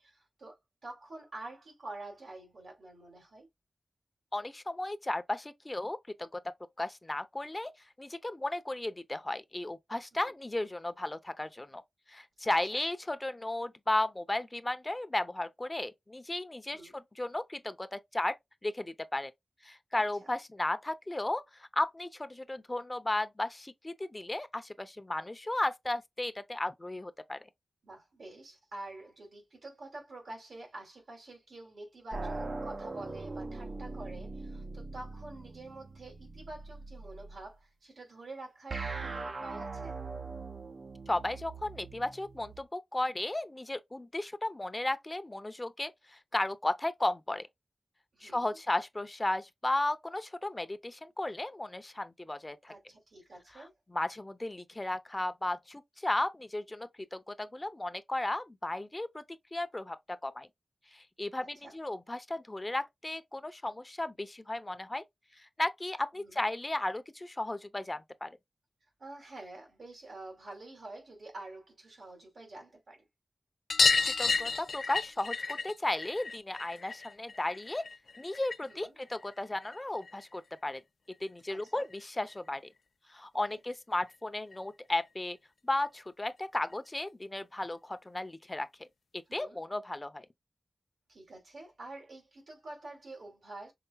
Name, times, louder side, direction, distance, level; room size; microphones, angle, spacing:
voice 1, 0.0-3.5 10.1-10.3 12.4-12.8 16.7-16.9 19.9-20.3 27.8-40.0 48.1-48.6 52.7-53.7 61.3-61.8 66.1-66.5 69.0-73.0 78.7-79.0 81.5-81.9 83.5-83.6 89.3-89.6 91.1-93.7, right 2 dB, 85° right, 2.6 m, -48 dB
voice 2, 4.3-7.7 8.0-11.8 12.1-18.4 18.6-19.3 19.6-27.4 41.1-47.5 48.2-52.7 53.5-59.2 59.5-60.5 60.9-65.0 65.3-68.3 74.2-77.9 78.2-80.8 81.2-82.6 83.1-85.4 85.6-88.9 89.1-90.3, left 2 dB, 30° left, 0.6 m, -35 dB
sound 1, 32.1-37.4 38.7-42.6, right 3 dB, 65° right, 0.6 m, -41 dB
sound 2, 73.7-78.8 79.1-80.2 81.6-81.7 81.9-82.0 82.3-82.4 83.7-83.8 84.1-84.2 84.5-84.6 85.8-85.9 86.7-86.8, left 4 dB, 80° left, 0.3 m, -31 dB
5.8 x 3.7 x 2.3 m
wide cardioid pair, 55°, 0 cm